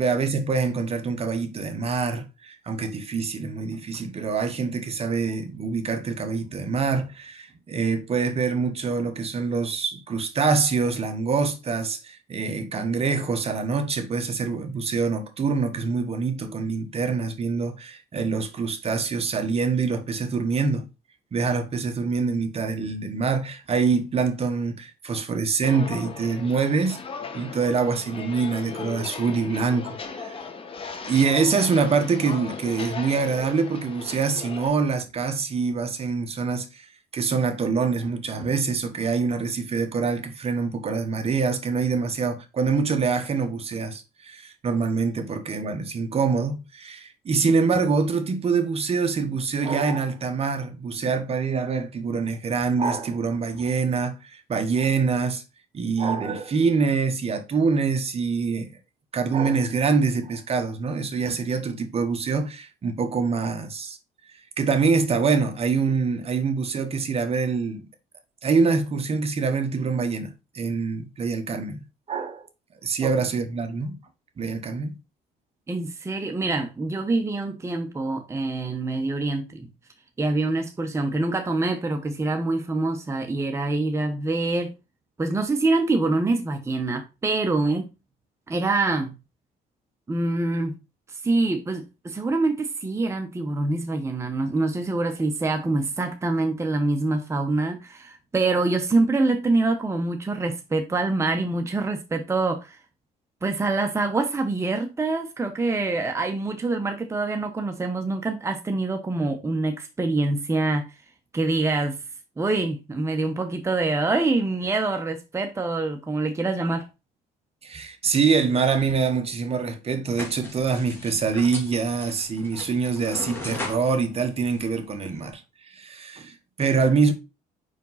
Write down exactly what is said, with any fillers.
A veces puedes encontrarte un caballito de mar, aunque es difícil, es muy difícil, pero hay gente que sabe ubicarte el caballito de mar. Eh, puedes ver mucho lo que son los crustáceos, langostas, eh, cangrejos a la noche. Puedes hacer buceo nocturno, que es muy bonito, con linternas, viendo eh, los crustáceos saliendo y los peces durmiendo. Ves a los peces durmiendo en mitad del, del mar. Hay plancton fosforescente y te mueves y todo el agua se ilumina de color azul y blanco. Y esa es una parte que, que es muy agradable porque buceas sin olas casi, vas en zonas que son atolones muchas veces, o que hay un arrecife de coral que frena un poco las mareas, que no hay demasiado. Cuando hay mucho oleaje no buceas normalmente porque, bueno, es incómodo. Y sin embargo, otro tipo de buceo es el buceo ya en alta mar, bucear para ir a ver tiburones grandes, tiburón ballena, ballenas y delfines y atunes y cardúmenes grandes de pescados, ¿no? Eso ya sería otro tipo de buceo un poco más, que también está bueno. Hay un, hay un buceo que es ir a ver el, hay una excursión que es ir a ver el tiburón ballena en Playa del Carmen. Sí habrás oído hablar, ¿no? Playa del Carmen. En serio, mira, yo viví un tiempo en Medio Oriente y había una excursión que nunca tomé, pero que sí era muy famosa y era ir a ver, pues no sé si eran tiburones ballena, pero era, mm, sí, pues seguramente sí eran tiburones ballena, no, no estoy segura si sea como exactamente la misma fauna, pero yo siempre le he tenido como mucho respeto al mar y mucho respeto pues a las aguas abiertas. Creo que hay mucho del mar que todavía no conocemos. ¿Nunca has tenido como una experiencia que digas, uy, me dio un poquito de, ay, miedo, respeto, como le quieras llamar? Sí, el mar a mí me da muchísimo respeto. De hecho, todas mis pesadillas y mis sueños de así terror y tal tienen que ver con el mar. Pero al mismo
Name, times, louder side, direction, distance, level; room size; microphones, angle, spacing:
voice 1, 0.0-20.9 21.3-27.0 27.3-30.4 31.0-36.9 37.1-55.4 55.7-58.7 59.1-64.0 64.6-67.8 68.4-71.8 72.1-72.5 72.8-74.0 74.4-74.9 117.6-125.4 125.7-127.1, right 5 dB, 35° right, 1.1 m, -25 dB
Walk footsteps, 25.6-34.7, left 5 dB, 35° left, 1.3 m, -37 dB
voice 2, 75.7-79.7 80.2-84.7 85.2-87.9 88.5-89.1 90.1-90.8 91.1-102.8 103.4-110.8 111.3-112.0 112.4-116.8, right 2 dB, 15° right, 0.9 m, -25 dB
sound 1, 120.1-125.3, left 2 dB, 10° left, 2.8 m, -39 dB
5.3 x 5.2 x 4.0 m
cardioid pair, 110°, 17 cm